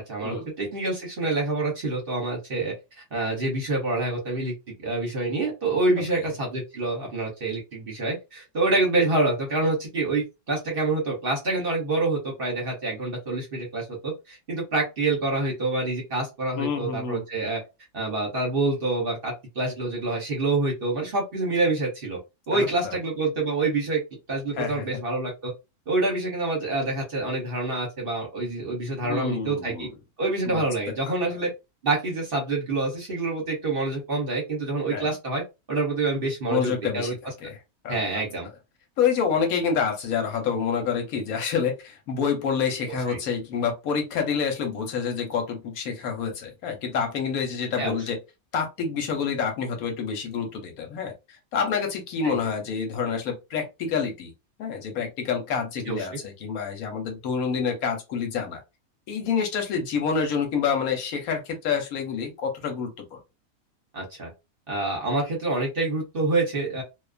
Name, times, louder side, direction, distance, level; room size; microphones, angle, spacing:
voice 1, 0.0-2.7 3.1-4.5 4.8-17.6 17.9-22.2 22.5-24.0 24.3-25.5 25.9-29.9 30.2-31.5 31.8-35.4 35.7-37.1 37.9-38.5 42.9-43.2 47.8-47.9 52.2-52.4 55.9-56.0 63.9-64.3 64.7-66.8, right 2 dB, 45° right, 0.9 m, -27 dB
voice 2, 16.6-17.2 22.5-23.0 24.6-25.0 29.0-29.9 30.5-30.6 34.9-35.1 36.5-37.2 37.4-37.6 37.8-38.0 39.0-48.2 48.5-51.1 51.5-54.3 54.6-58.6 59.1-63.2, left 6 dB, 80° left, 1.2 m, -28 dB
2.4 x 2.4 x 2.4 m
omnidirectional pair, 1.5 m